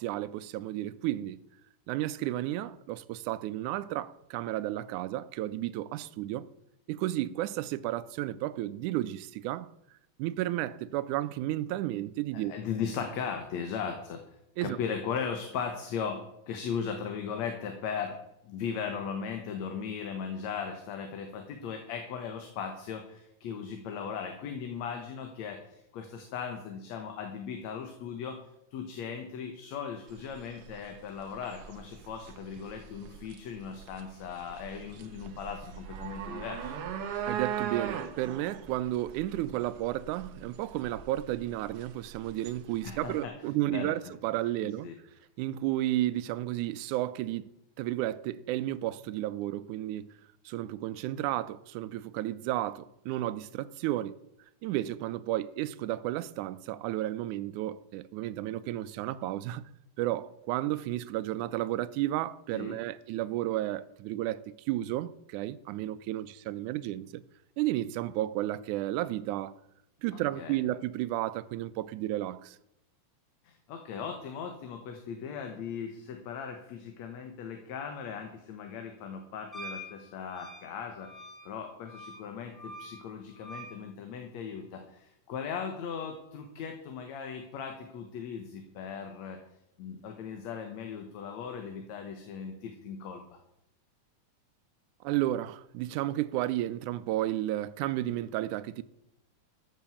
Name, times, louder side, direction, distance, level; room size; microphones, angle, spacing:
voice 1, 0.0-1.4 1.9-6.5 6.9-9.7 10.2-12.6 14.6-14.8 37.3-44.9 45.4-47.5 47.8-50.1 50.5-54.2 54.6-59.6 60.0-67.2 67.6-69.5 70.0-72.6 95.0-98.8, right 14 dB, 80° right, 2.1 m, -32 dB
voice 2, 12.3-14.3 14.6-18.2 18.4-28.4 28.7-36.7 42.8-43.3 43.7-43.9 44.8-44.9 62.5-62.8 70.1-70.6 73.4-81.1 81.4-89.4 89.8-93.4, left 6 dB, 65° left, 2.4 m, -38 dB
sound 1, 30.1-43.2, right 8 dB, 60° right, 1.6 m, -40 dB
Wind instrument woodwind instrument, 79.5-83.8, equal, ahead, 3.6 m, -46 dB
13.5 x 7.8 x 7.1 m
omnidirectional pair, 3.5 m